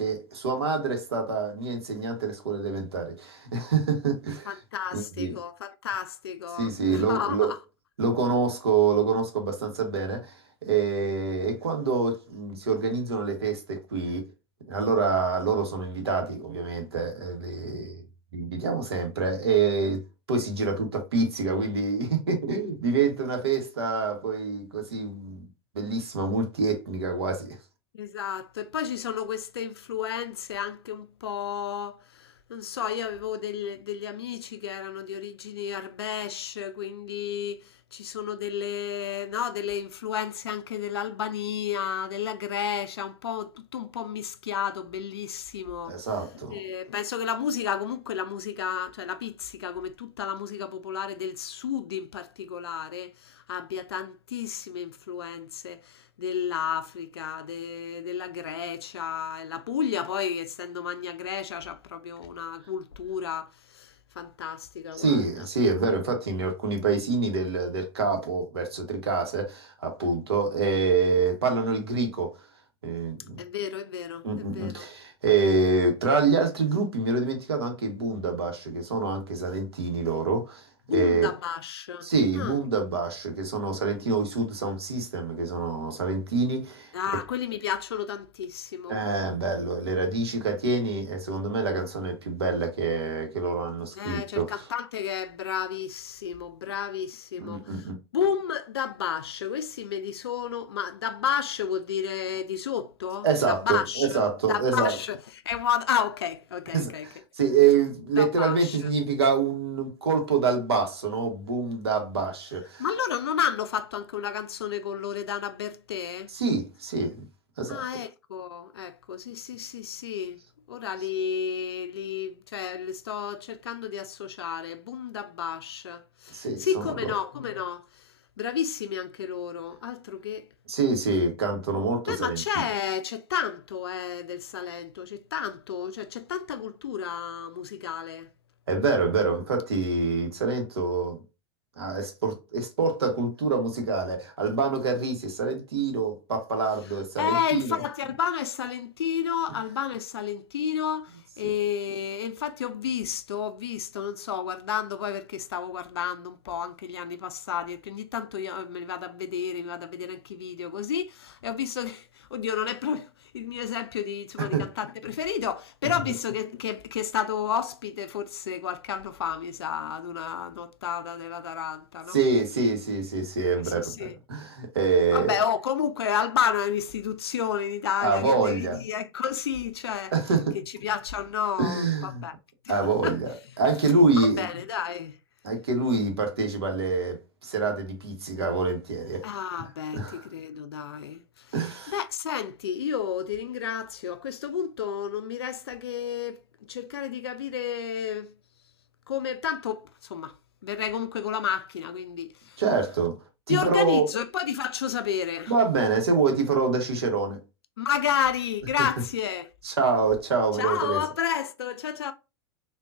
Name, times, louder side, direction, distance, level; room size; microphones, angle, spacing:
voice 1, 0.0-4.6 4.9-5.4 6.5-7.5 8.0-10.3 10.6-14.3 14.7-18.0 18.3-20.0 20.3-25.5 25.7-27.6 45.9-46.6 64.9-72.3 72.8-73.4 74.2-80.7 80.9-81.3 82.0-86.9 88.9-94.6 97.4-98.0 103.2-105.0 106.7-112.8 116.3-117.2 117.6-117.8 126.3-127.1 130.7-132.7 138.7-141.2 141.8-147.8 151.4-151.5 164.4-164.7 172.1-175.4 178.0-178.8 180.1-180.6 181.6-182.2 182.7-184.5 185.4-187.2 187.4-189.3 189.6-189.7 189.9-190.3 191.5-191.9 202.6-203.2 203.5-204.1 205.5-207.4 208.8-208.9 209.6-211.0, right 4 dB, 75° right, 0.8 m, -26 dB
voice 2, 4.5-7.6 27.9-45.9 46.5-65.5 73.4-74.8 80.9-82.6 86.9-89.0 94.0-97.6 98.1-104.2 104.5-105.2 105.5-107.1 108.2-108.8 112.8-116.3 117.7-120.4 120.7-128.0 128.4-130.5 132.1-138.3 147.2-172.2 173.6-174.1 175.1-180.1 180.8-182.4 182.6-182.8 183.0-183.2 184.2-185.2 189.2-196.4 196.7-198.3 199.1-200.4 200.6-202.6 203.5-205.5 207.8-209.5 210.6-212.1, left 8 dB, 75° left, 0.4 m, -31 dB
3.6 x 2.2 x 2.4 m
figure-of-eight pair, 90°, 13 cm